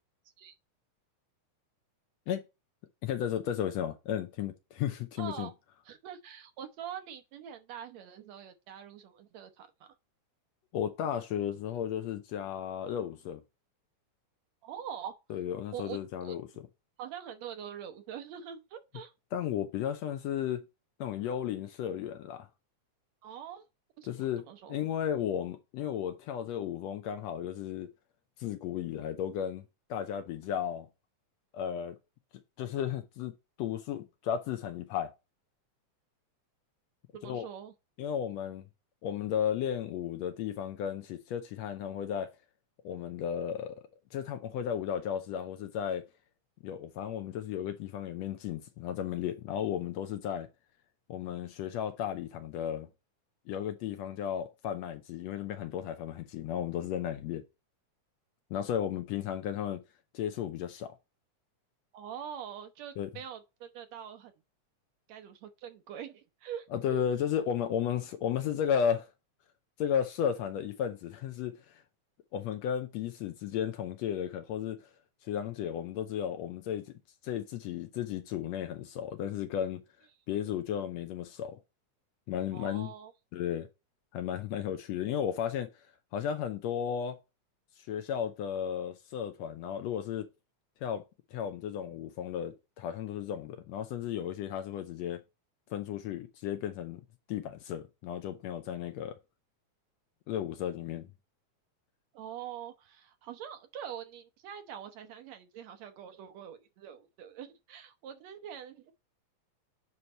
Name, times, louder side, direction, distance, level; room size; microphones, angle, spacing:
voice 1, 3.0-5.5 10.7-13.4 15.3-16.4 19.3-20.7 21.0-22.5 24.0-27.9 28.4-29.6 29.9-30.9 31.5-32.0 32.6-33.3 33.6-35.1 37.2-37.5 38.0-38.6 39.0-42.3 42.8-43.8 44.1-46.1 46.6-50.5 51.1-52.9 53.5-57.4 58.5-59.8 60.1-60.9 63.0-63.1 66.7-69.1 69.8-71.8 72.3-74.9 75.2-76.9 77.2-79.8 80.3-81.6 82.3-82.9 83.3-83.7 84.1-85.7 86.1-87.2 87.8-90.3 90.8-91.0 91.3-95.2 95.7-97.0 97.3-99.2 100.3-101.1, left 9 dB, 75° left, 1.7 m, -34 dB
voice 2, 5.2-5.5 5.9-9.9 14.6-15.2 15.7-16.0 16.2-16.4 17.0-19.1 23.2-23.7 24.0-24.8 37.1-37.7 61.9-64.3 65.1-67.0 82.5-83.1 102.1-108.9, right 9 dB, 70° right, 2.0 m, -44 dB
9.7 x 3.2 x 4.4 m
omnidirectional pair, 3.4 m